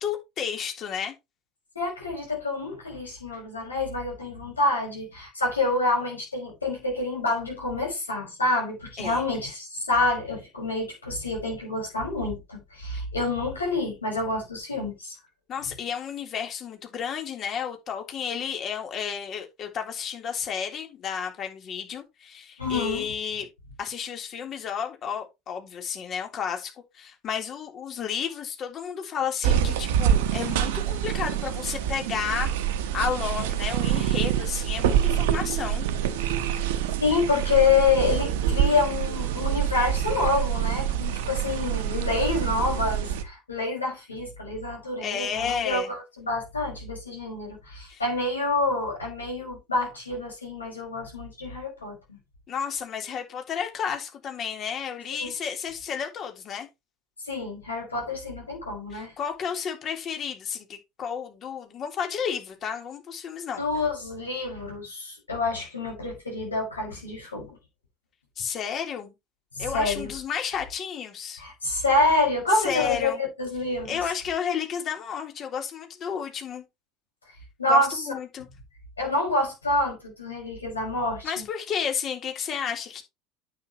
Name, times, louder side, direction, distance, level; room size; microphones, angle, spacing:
voice 1, 0.0-1.1 9.0-9.2 15.5-23.5 23.8-32.5 32.8-35.9 45.0-45.9 47.9-48.0 52.5-56.7 58.9-63.6 68.4-69.1 69.6-71.4 72.5-73.2 73.9-76.7 77.7-78.5 81.2-83.0, left 7 dB, 40° left, 3.6 m, -32 dB
voice 2, 1.8-15.1 15.6-15.7 22.6-23.1 37.0-52.2 55.2-55.3 57.3-59.1 63.6-67.6 69.5-70.1 71.4-74.0 77.6-78.1 79.0-81.5, left 3 dB, 85° left, 5.4 m, -27 dB
sound 1, 29.4-43.2, right 10 dB, 65° right, 1.2 m, -26 dB
9.5 x 8.4 x 3.1 m
figure-of-eight pair, 75°, 0 cm